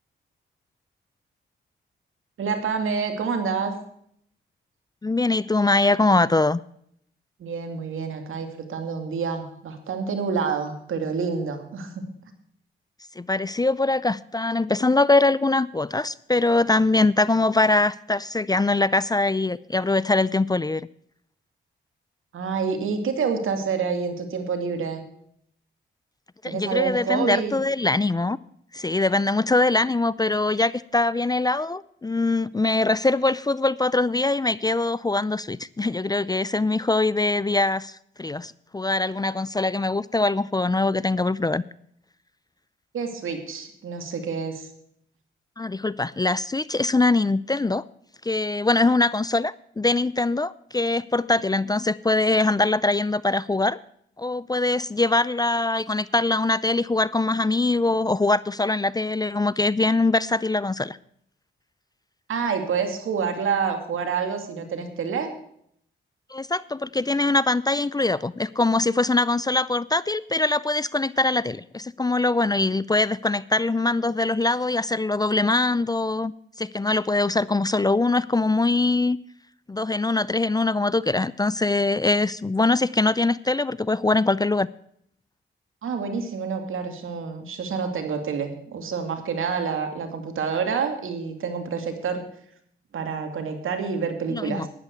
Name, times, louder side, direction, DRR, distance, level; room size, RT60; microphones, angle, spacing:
voice 1, 2.4-3.7 7.4-11.9 22.3-25.0 26.5-27.5 42.9-44.7 62.3-65.3 85.8-92.2 92.9-94.7, right 5 dB, 75° right, 6 dB, 2.5 m, -28 dB
voice 2, 5.0-6.6 13.2-20.8 26.4-28.4 28.7-41.6 45.6-47.8 48.2-53.8 54.2-61.0 66.3-76.3 76.6-79.2 79.7-84.7 94.3-94.7, left 2 dB, 20° left, 19 dB, 0.5 m, -22 dB
12.0 x 10.5 x 4.6 m, 0.68 s
cardioid pair, 55°, 21 cm